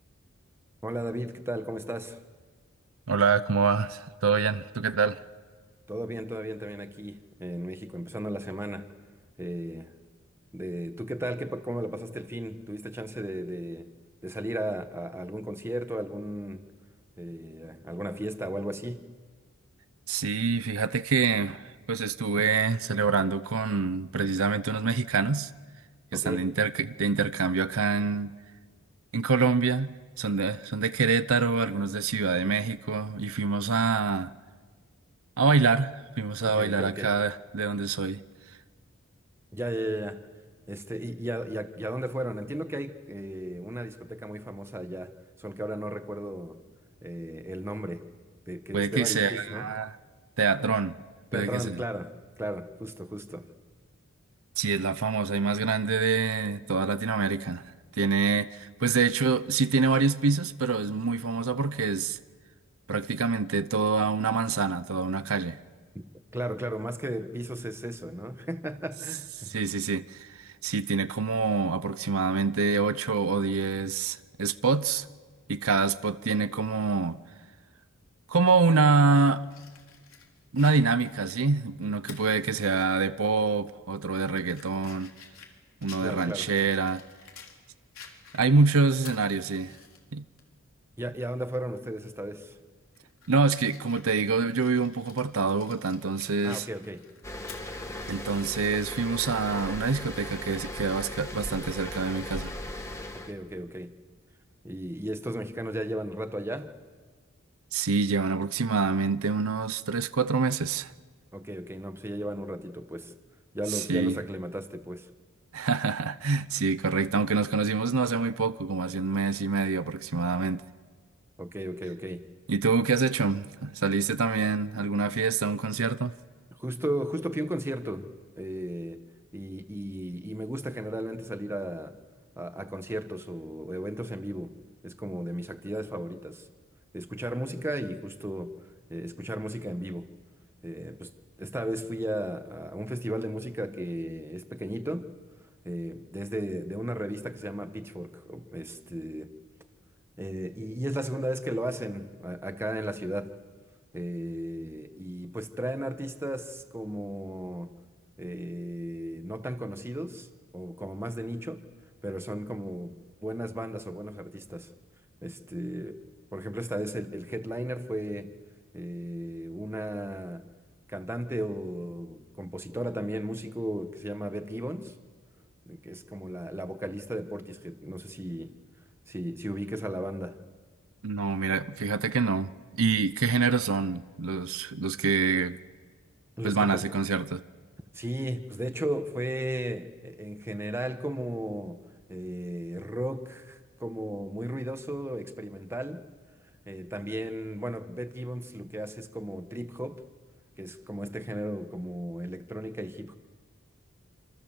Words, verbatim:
Hola David, ¿qué tal? ¿Cómo estás? Hola, ¿cómo vas? ¿Todo bien? ¿Tú qué tal? Todo bien, todo bien también aquí en México, empezando la semana. Eh, de, ¿tú qué tal? ¿Qué, pa- cómo la pasaste el fin? ¿Tuviste chance de, de- de salir a, a- a algún concierto, algún, eh, alguna fiesta o algo así? Sí, fíjate que pues estuve celebrando con precisamente unos mexicanos que Ok, están de, interc- de intercambio acá en, en Colombia. Son de, son de Querétaro, algunos de Ciudad de México y fuimos a, a bailar. Fuimos a ok, ok, bailar ok. acá de donde soy. Ya, ya, ya, ya. Este, y, y a, y a- y a dónde fueron? Entiendo que hay eh, una discoteca muy famosa allá, solo que ahora no recuerdo eh, el nombre, de- que es Puede de que varios sea pisos, ¿no? Teatrón, puede que Teatrón, sea. claro, claro, justo, justo. Sí, es la famosa y más grande de toda Latinoamérica. Tiene, pues de hecho, sí tiene varios pisos, pero es muy famosa porque es prácticamente toda una manzana, toda una calle. Claro, claro, más que pisos es eso, ¿no? Sí, sí, sí. Sí, tiene como aproximadamente ocho o diez spots y cada spot tiene como, como una, una dinámica, ¿sí? Uno que puede que sea de pop, otro de reggaetón, uno de Claro, claro. ranchera. Hay muchos escenarios, sí. ¿Y a, y a dónde fueron ustedes esta vez? No, es que como te digo, yo vivo un poco apartado de Bogotá, Ah, ok, entonces, ok. entonces fuimos a una discoteca que se queda basca- bastante cerca de mi casa. Ok, ok, ok. ¿Y, y estos mexicanos ya llevan un rato allá? Sí, llevan aproximadamente unos tres cuatro meses. Ok, ok, no, pues sí, ya llevan un ratito, pues. Ya los, ya los Sí, aclimataste, pues. sí, correcto, aunque nos conocimos no hace muy poco, como hace un mes y medio aproximadamente. Ok, ok, ok. ¿Y tú qué has hecho? ¿Saliste también a alguna fiesta, a un concierto? Justo, justo fui a un concierto eh, y, y- y me gusta generalmente salir a, a- a conciertos o eventos en vivo. Es como de mis actividades favoritas. Escuchar música y justo eh, escuchar música en vivo. Eh, pues esta vez fui a, a un festival de música que es pequeñito, eh, desde de una revista que se llama Pitchfork. o- Este, eh, y, y es la segunda vez que lo hacen a- acá en la ciudad. Eh, y pues traen artistas como eh, no tan conocidos o como más de nicho, pero son como buenas bandas o buenos artistas. Este, por ejemplo, esta vez el, el headliner fue eh, una cantante o compositora también, músico que se llama Beth Gibbons, que es como la, la vocalista de Portishead. No sé si, si, si ubiques a la banda. No, mira, fíjate que no. ¿Y qué géneros son los, los que pues Los que van a ese to- concierto? Sí, pues de hecho fue en general como eh, rock, como muy ruidoso, experimental. Eh, también, bueno, Beth Gibbons lo que hace es como trip hop, que es como este género como electrónica y hip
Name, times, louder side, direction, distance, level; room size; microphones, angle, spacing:
voice 1, 0.8-2.2 5.9-8.9 9.4-9.9 10.5-13.9 14.2-16.6 17.2-19.1 26.1-26.4 36.4-37.1 39.5-40.2 40.7-45.1 45.4-46.6 47.0-48.0 48.5-49.7 51.3-52.1 52.4-53.5 65.9-66.0 66.3-69.6 86.0-86.5 91.0-92.6 96.4-97.0 103.1-103.9 104.6-106.7 111.3-113.1 113.5-115.1 121.4-122.2 126.6-128.1 128.4-129.0 129.3-132.0 132.4-134.5 134.8-136.5 136.9-138.5 138.9-140.1 140.6-141.1 141.4-145.1 145.6-149.3 150.2-153.3 153.9-157.7 158.2-160.3 160.5-161.6 162.0-164.7 165.2-166.0 166.3-168.3 168.7-170.4 170.9-174.9 175.7-178.5 179.1-180.4 186.4-186.8 187.9-191.8 192.1-196.0 196.7-200.0 200.6-203.1, right 1 dB, 10° right, 1.2 m, -35 dB
voice 2, 3.1-5.2 20.1-25.5 26.1-28.3 29.1-34.3 35.4-38.2 48.7-50.0 50.4-51.0 51.3-51.8 54.6-57.6 58.0-62.2 62.9-65.6 69.4-75.1 75.5-77.2 78.3-79.4 80.5-85.1 85.8-87.0 88.3-89.7 90.1-90.2 93.3-96.7 98.1-102.5 107.7-110.9 113.7-114.2 115.5-120.6 122.5-126.1 181.0-182.5 182.8-185.6 186.4-187.4, right 4 dB, 80° right, 0.7 m, -26 dB
Fire, 79.1-83.0 83.4-83.5 84.0-87.6 87.9-90.0 90.4-90.5 92.0-92.2 92.7-98.3, left 7 dB, 70° left, 3.7 m, -51 dB
sound 1, 97.2-103.3, left 1 dB, 15° left, 1.9 m, -38 dB
27.0 x 26.5 x 7.2 m
head